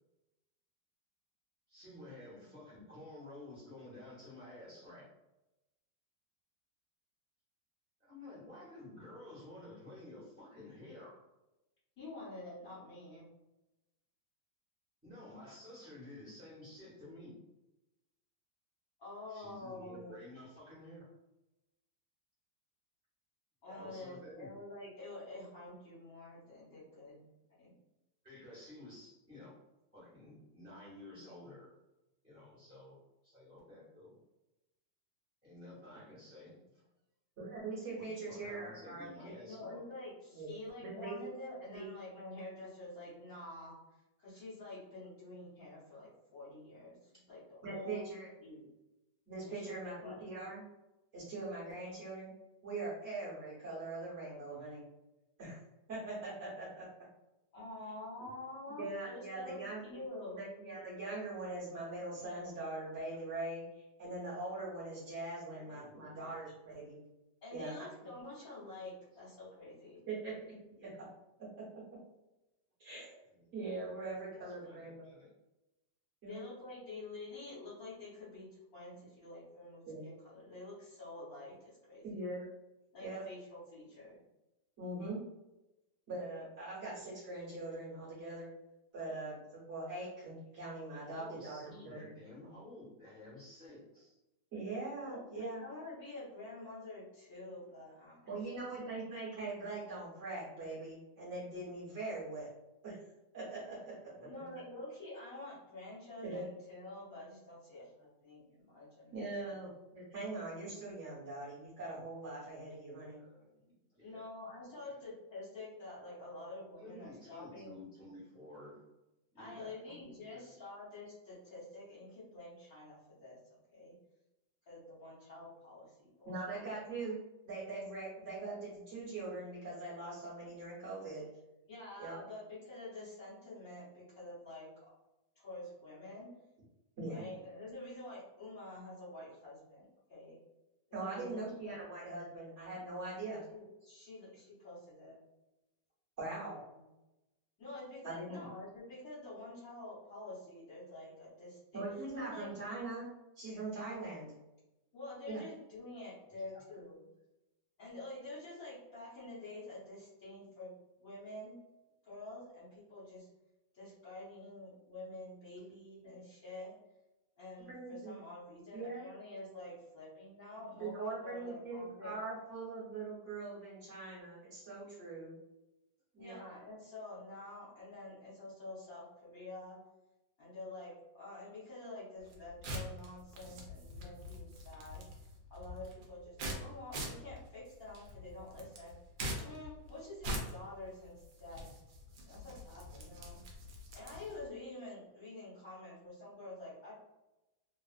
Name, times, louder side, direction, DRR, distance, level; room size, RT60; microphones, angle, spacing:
voice 1, 1.7-5.0 8.0-11.2 15.0-17.3 19.3-21.1 23.7-24.5 28.2-29.5 29.9-31.7 32.2-33.0 33.2-34.1 35.4-36.9 38.0-39.8 65.5-66.3 73.3-73.5 74.4-75.3 91.0-94.2 104.1-104.6 113.0-114.2 114.7-115.0 116.8-118.8 119.3-120.7 156.3-156.6, left 1 dB, 5° right, -11 dB, 0.9 m, -52 dB
voice 2, 12.0-13.3 19.0-20.1 23.6-27.2 27.6-27.7 39.4-43.7 44.2-48.0 48.4-48.6 49.4-50.2 57.5-60.4 67.4-70.0 70.6-70.7 76.3-82.0 82.9-84.2 95.0-98.9 104.3-109.6 114.0-117.8 119.4-123.9 124.7-126.6 131.7-134.7 135.3-136.3 137.1-140.4 140.9-141.8 143.5-145.2 146.7-146.8 147.6-151.8 152.1-152.5 154.9-157.0 157.8-160.7 161.0-161.6 162.0-163.3 163.7-166.7 167.4-170.9 171.2-172.1 176.2-179.8 180.4-185.0 185.5-188.9 189.4-191.7 192.3-193.4 193.9-196.9, left 2 dB, 50° left, -11 dB, 1.4 m, -48 dB
voice 3, 37.4-39.1 40.3-40.5 40.8-41.2 41.6-41.9 47.6-48.3 49.3-50.6 51.1-52.3 52.6-54.8 55.4-55.6 55.9-56.9 58.2-58.3 58.8-59.8 60.3-67.0 67.5-67.7 70.1-71.1 72.8-73.2 73.5-75.2 76.2-76.4 79.9-80.1 82.0-82.5 83.0-83.2 84.8-85.2 86.1-88.5 88.9-92.1 94.5-95.7 98.3-102.5 102.8-103.0 103.3-104.3 106.2-106.5 109.1-113.2 126.2-127.2 127.4-131.3 132.0-132.2 137.0-137.3 140.9-143.4 146.2-146.6 148.0-148.5 151.7-153.1 153.3-154.3 155.3-155.4 167.7-168.1 168.7-169.1 170.5-175.3 176.1-176.4, right 2 dB, 45° right, -9 dB, 1.3 m, -42 dB
sound 1, 182.2-194.5, equal, 85° right, 1.3 m, -44 dB
3.2 x 2.4 x 2.4 m, 0.97 s
omnidirectional pair, 2.0 m